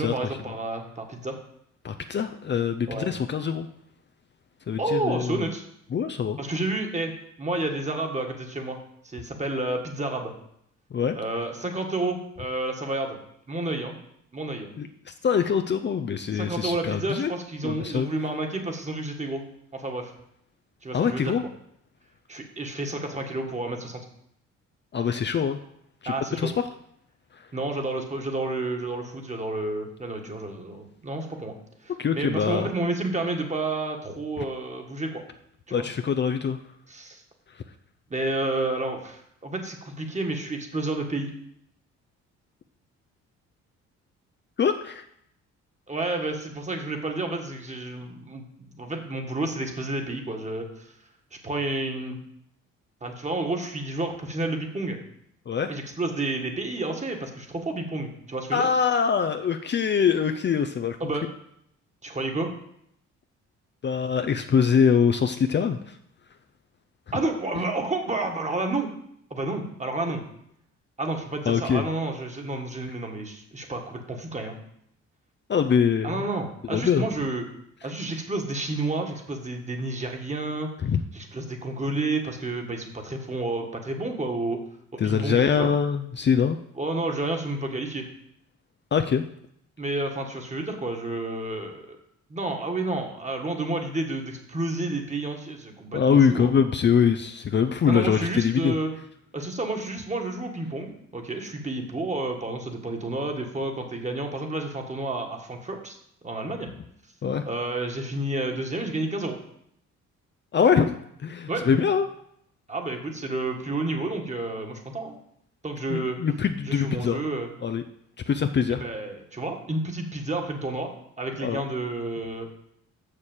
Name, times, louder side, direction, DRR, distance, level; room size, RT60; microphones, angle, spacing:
voice 1, 0.0-1.4 2.9-3.1 4.8-5.7 6.4-7.1 7.4-8.8 9.0-10.3 11.1-13.2 13.5-14.0 14.3-14.7 16.3-19.4 19.7-20.1 20.8-21.3 22.3-24.0 26.1-26.5 27.5-31.5 31.8-35.2 35.7-35.9 36.9-37.2 38.1-41.3 45.9-50.9 51.4-52.2 53.0-55.0 55.7-58.7 61.0-61.3 62.0-62.5 67.1-68.9 69.3-70.2 71.0-74.6 76.0-77.5 77.8-80.7 81.1-84.6 85.0-85.7 86.8-88.0 89.8-92.0 92.3-96.5 97.9-99.0 99.3-106.0 106.2-106.7 107.4-109.4 111.5-111.7 112.7-115.2 115.6-116.2 116.7-117.5 118.7-120.9 121.2-122.5, right 2 dB, 25° right, 3 dB, 1.8 m, -30 dB
voice 2, 1.8-3.7 4.7-5.5 5.9-6.4 10.9-11.2 14.8-17.3 17.6-18.1 20.9-21.4 24.9-25.6 26.0-26.6 27.3-27.4 32.0-32.7 35.7-36.6 37.5-37.6 44.6-45.0 55.5-55.7 58.5-61.0 63.8-66.0 71.5-71.8 75.5-76.3 76.6-77.0 80.8-81.0 85.0-86.6 88.9-89.2 95.9-98.7 107.2-107.5 110.5-112.1 115.9-117.2 117.6-117.8 118.3-118.8 121.4-121.6, left 7 dB, 35° left, 7 dB, 0.6 m, -24 dB
6.7 x 6.5 x 7.3 m, 0.72 s
cardioid pair, 90°, 30 cm